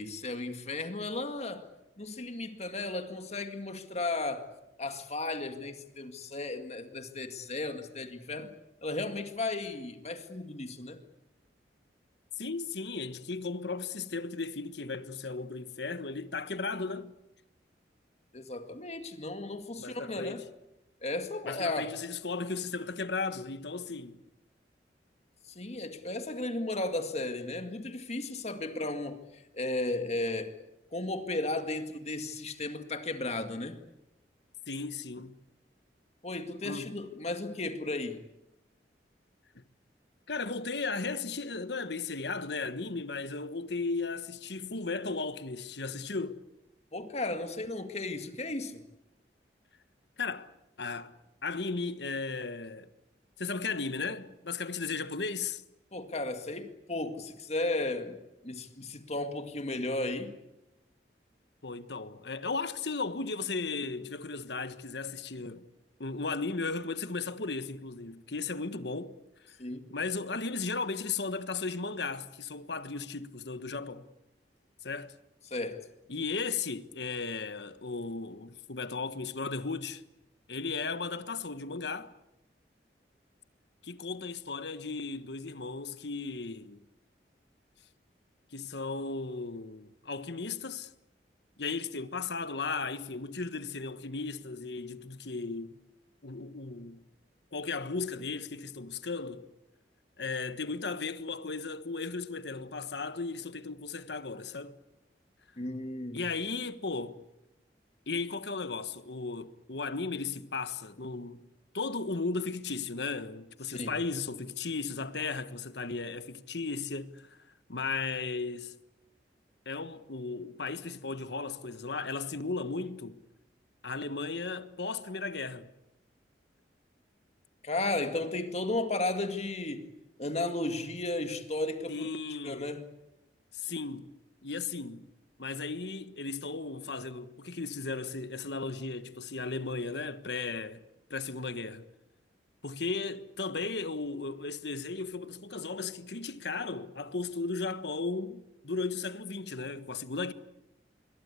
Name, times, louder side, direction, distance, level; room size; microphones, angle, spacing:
voice 1, 0.0-1.7 2.0-4.5 4.8-8.5 8.8-11.0 18.3-20.4 21.0-21.9 25.5-30.6 30.9-33.8 36.2-38.2 46.9-48.8 55.9-58.2 58.4-60.4 69.6-69.9 75.5-75.8 105.6-106.2 113.7-113.9 127.6-129.9 130.2-132.1 132.4-132.8, left 2 dB, 35° left, 2.1 m, -34 dB
voice 2, 12.4-17.1 19.8-20.4 21.4-24.2 34.7-35.3 36.6-36.9 39.5-39.6 40.3-46.4 50.2-50.5 50.8-51.1 51.4-52.9 53.4-55.6 61.6-65.6 66.0-69.2 69.9-74.1 74.8-75.1 76.1-80.0 80.5-82.1 83.8-86.8 88.5-90.9 91.6-95.8 96.2-97.0 97.5-99.5 100.2-104.8 106.1-107.2 108.1-111.4 111.7-117.3 117.7-118.7 119.6-123.2 123.8-125.7 131.9-132.7 133.5-134.1 134.4-135.1 135.4-140.8 141.1-141.9 142.6-150.3, left 4 dB, 70° left, 1.3 m, -36 dB
26.5 x 22.5 x 8.4 m
head